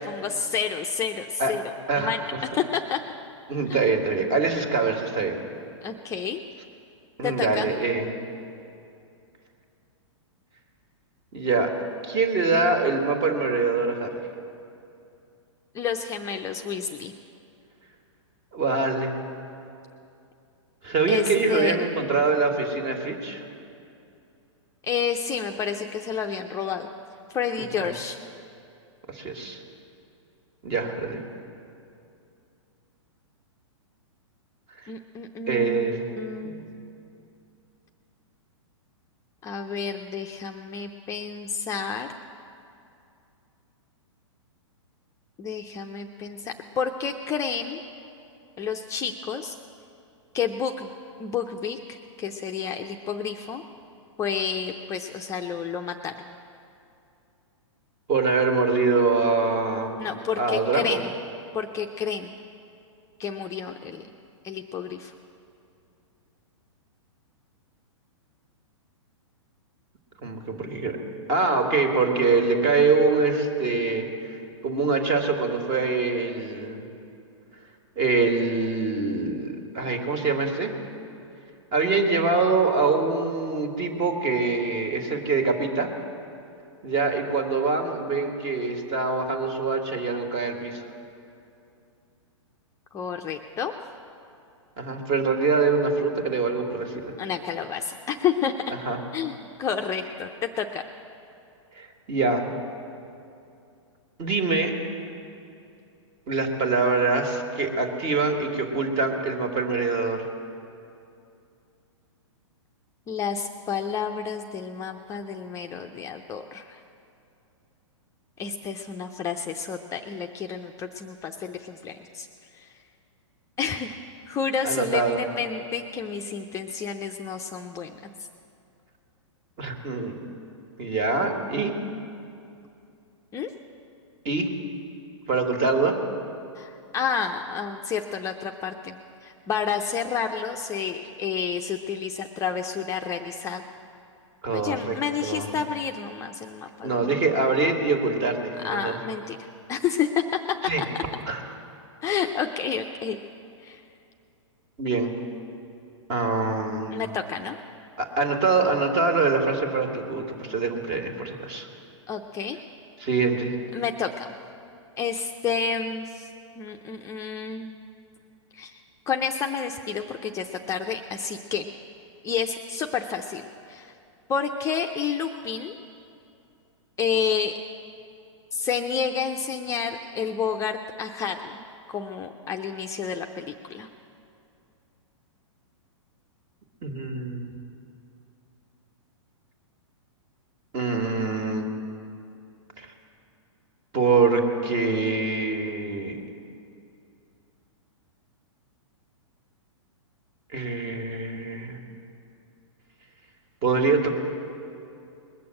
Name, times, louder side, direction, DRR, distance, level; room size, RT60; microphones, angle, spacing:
voice 1, 0.1-1.6 2.0-2.2 2.5-3.0 3.7-3.8 5.8-6.4 7.2-7.7 15.7-17.1 21.1-21.8 24.9-26.9 27.3-28.2 34.9-36.7 39.4-42.1 45.4-47.8 48.6-49.6 50.3-50.9 51.2-53.6 54.2-56.2 60.0-61.1 61.5-62.3 63.2-64.1 64.4-65.1 92.9-93.7 97.2-98.5 99.1-100.8 113.1-116.8 118.4-122.3 122.5-122.7 123.6-124.0 124.3-127.9 133.3-133.5 136.6-138.9 139.2-143.6 144.5-147.1 148.6-149.4 149.7-150.6 152.0-153.2 153.6-153.8 156.9-157.6 162.1-162.6 163.7-164.3 165.0-166.3 166.6-167.7 168.5-168.8 169.1-171.7 172.2-173.9 174.3-175.8 177.0-177.6 178.5-183.9, left 7 dB, 20° left, 4 dB, 0.5 m, -30 dB
voice 2, 3.5-5.4 7.2-8.2 11.3-11.7 12.0-14.2 18.5-19.1 20.8-23.5 27.8-27.9 29.1-29.6 30.6-31.2 35.5-36.0 36.4-36.6 58.1-60.0 60.4-61.0 70.2-71.0 71.3-74.4 74.6-76.9 78.0-80.7 81.7-85.9 86.8-90.8 94.8-97.1 98.9-99.0 101.8-102.5 104.2-104.7 106.3-110.2 124.6-125.2 129.6-130.2 130.8-131.7 134.3-134.5 135.3-136.0 144.4-145.0 145.2-145.5 146.8-149.0 150.6-150.8 151.3-151.4 154.8-155.1 156.1-157.0 158.0-161.7 163.0-163.6 186.8-187.5 190.7-191.7 192.8-192.9 193.9-196.2 200.5-201.9 203.6-204.1, right 4 dB, 35° right, 4 dB, 1.8 m, -24 dB
20.5 x 6.9 x 7.6 m, 2.6 s
hypercardioid pair, 120°, 16 cm